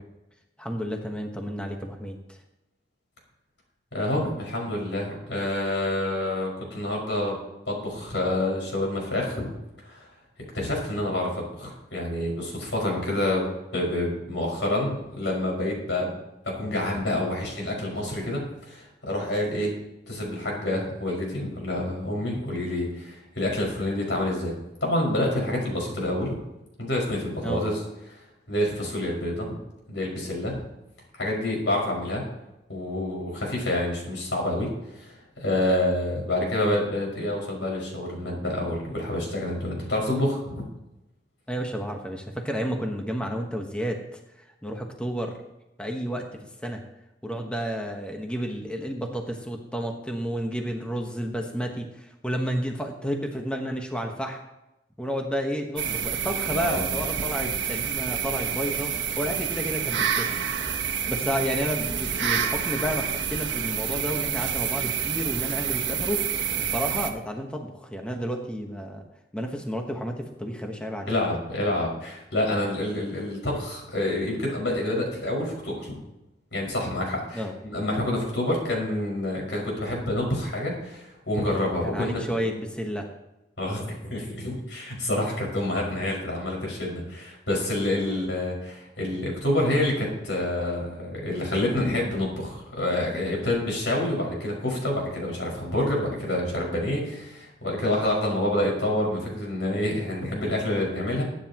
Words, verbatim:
الحمد لله تمام، طمنا عليك يا ابو حميد. اهو الحمد لله. آه كنت النهارده بطبخ آه شاورما فراخ. اكتشفت ان انا بعرف اطبخ يعني بالصدفة كده ب- ب- مؤخرا لما بقيت بقى بكون جعان بقى وحشني الاكل المصري كده. اروح قاعد ايه اتصل بالحاجه والدتي اقول لها امي قولي لي الاكله الفلانيه دي اتعمل ازاي. طبعا بدات الحاجات البسيطه الاول، زي صينيه اه. البطاطس، زي الفاصوليا البيضاء، زي البسله. الحاجات دي بعرف اعملها وخفيفه يعني مش مش صعبه قوي. آه بعد كده بدات بدأت ايه اوصل بقى للشاورمات بقى وال- والحبشتكنات. انت انت بتعرف تطبخ؟ ايوه يا باشا بعرف يا باشا، فاكر ايام ما كنا بنتجمع انا وانت وزياد، نروح اكتوبر في اي وقت في السنه، ونقعد بقى نجيب ال- ال- البطاطس والطماطم ونجيب الرز البسمتي، ولما نجيب ف- تهب في دماغنا نشوي على الفحم، ونقعد بقى ايه نطبخ بقى الطبخه بقى، سواء طلعت سليمه طلعت بايظه، هو الاكل كده كده كان بيتاكل. بس يعني انا ب- بحكم بقى ما احتكينا في الموضوع ده وان احنا قعدنا مع بعض كتير وان انا اهلي بيسافروا، بصراحه اتعلمت اطبخ. يعني انا دلوقتي ب- بنافس مراتي وحماتي في الطبيخ يا باشا، عيب عليك. العب العب. لا انا ال- ال- ال- الطبخ آه، يمكن بدأ بدأت الاول في اكتوبر. يعني صح معاك حق. اه. اما احنا كنا في اكتوبر كان كان كنت بحب نطبخ حاجه ونجربها كان عليك وكنا. شويه بسله. اه. الصراحه كانت امهاتنا هي اللي كانت عماله ترشدنا. بس ال ال الاكتوبر هي اللي كانت آه، اللي خلتنا نحب نطبخ. آه، ابتدت بالشاوي وبعد كده كفته وبعد كده مش عارف همبرجر وبعد كده مش عارف بانيه. وبعد كده واحده واحده الموضوع بدا يتطور من فكره ان ايه احنا بنحب الاكل اللي بنعملها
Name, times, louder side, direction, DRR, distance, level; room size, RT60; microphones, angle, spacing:
voice 1, 0.6-2.4 27.4-27.6 41.5-44.2 44.6-45.4 45.8-46.3 46.6-46.8 47.2-54.4 55.0-60.4 61.1-66.3 66.6-69.0 69.3-71.2 77.3-77.5 81.8-83.1 88.1-88.2, equal, 5° left, 2 dB, 1.2 m, -31 dB
voice 2, 3.9-7.4 7.7-9.5 9.8-10.1 10.5-13.5 13.7-16.1 16.4-19.8 20.1-24.5 24.8-26.4 26.8-27.8 28.5-29.6 29.9-30.6 31.1-32.2 32.7-34.7 34.9-40.6 56.5-56.9 71.1-76.0 76.5-82.4 83.6-101.2, left 1 dB, 85° left, -2 dB, 5.6 m, -27 dB
sound 1, 55.8-67.1, right 8 dB, 80° right, 1.1 m, -28 dB
21.5 x 9.9 x 3.0 m, 0.93 s
head